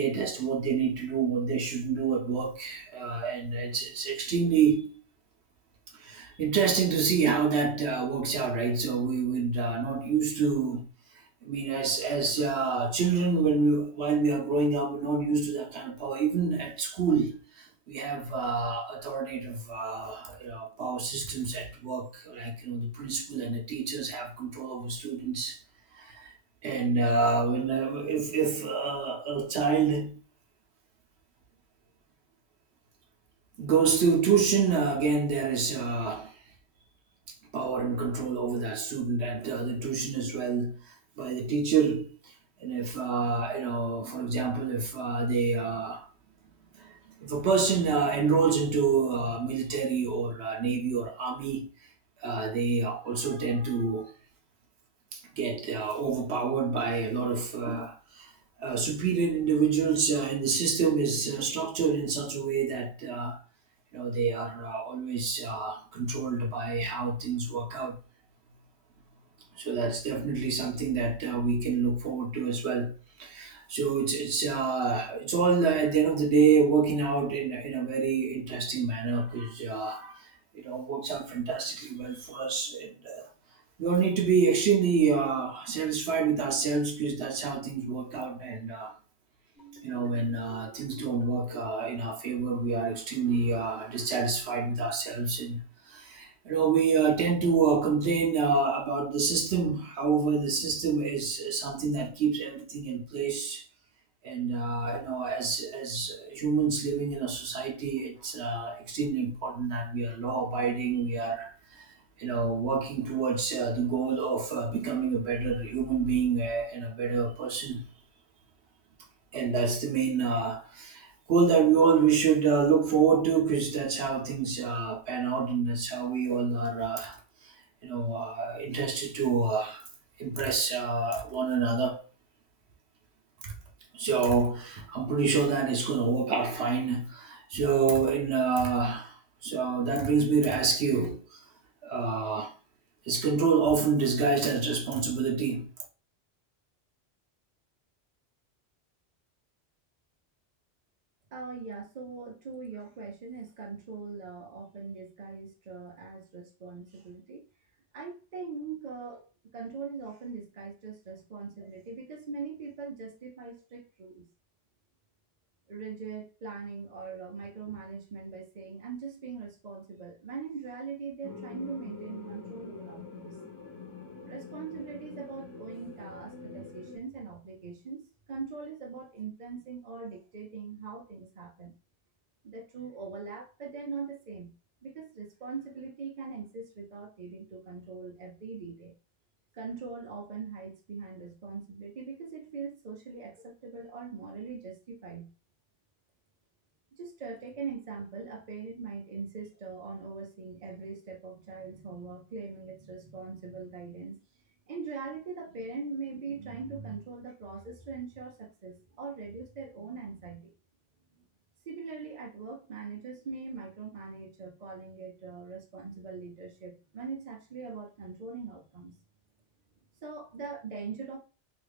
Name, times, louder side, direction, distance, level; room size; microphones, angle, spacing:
voice 1, 0.0-5.0 5.9-10.9 11.4-25.6 26.0-26.3 26.6-30.2 33.6-36.3 37.5-40.8 41.2-42.3 42.6-46.1 46.8-46.9 47.2-51.7 52.2-54.1 55.1-58.3 58.6-63.4 63.9-68.0 69.5-80.3 80.5-83.3 83.8-89.0 89.8-103.6 104.2-111.8 112.2-117.8 119.3-127.2 127.4-127.5 127.8-129.9 130.2-132.0 133.4-133.5 133.9-141.4 141.8-142.5 143.1-145.7, right 5 dB, 70° right, 0.9 m, -28 dB
sound 1, 89.6-92.0, left 1 dB, 70° left, 1.2 m, -48 dB
voice 2, 151.3-157.4 157.9-159.2 159.5-164.3 165.7-173.4 174.2-181.7 182.4-184.5 184.8-188.9 189.5-195.3 197.0-204.2 204.7-210.5 211.2-211.3 211.7-218.9 220.0-221.2, right 5 dB, 45° right, 0.7 m, -41 dB
sound 2, 171.2-177.0, left 5 dB, 20° left, 0.6 m, -45 dB
2.9 x 2.3 x 3.3 m
omnidirectional pair, 1.2 m